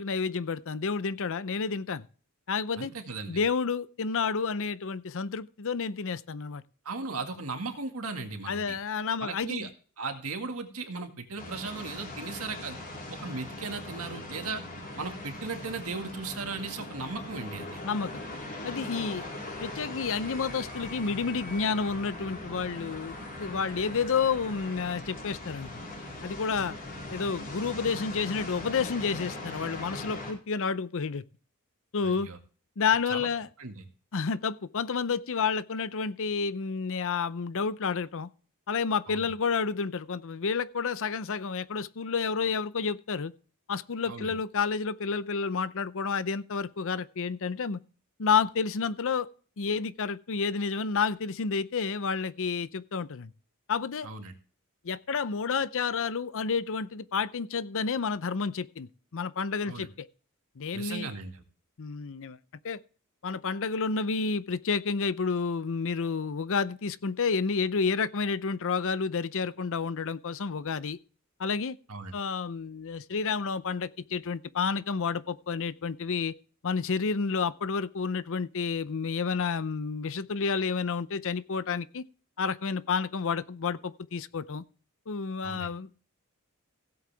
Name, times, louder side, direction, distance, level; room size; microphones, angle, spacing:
voice 1, 0.0-2.1 2.5-2.9 3.3-6.6 8.5-9.7 17.8-18.1 18.6-19.2 19.6-25.7 26.2-26.8 27.1-31.2 31.9-32.3 32.8-33.5 34.1-38.3 38.7-43.3 43.7-47.8 48.2-49.3 49.6-53.3 53.7-54.1 54.8-60.1 60.6-61.1 61.8-62.4 62.6-62.8 63.2-71.0 71.4-71.8 72.1-76.3 76.6-82.0 82.4-84.6 85.1-86.1, left 5 dB, 65° left, 0.6 m, -30 dB
voice 2, 2.8-3.4 6.9-8.8 9.2-9.7 10.0-12.8 13.1-14.6 15.0-17.8 32.0-32.4 33.1-33.3 33.6-33.8 39.1-39.3 44.1-44.3 54.0-54.3 59.7-59.9 60.7-61.4 71.9-72.1 85.4-85.7, right 4 dB, 70° right, 1.9 m, -37 dB
sound 1, 11.4-30.3, left 2 dB, 40° left, 4.1 m, -40 dB
16.5 x 7.9 x 3.4 m
head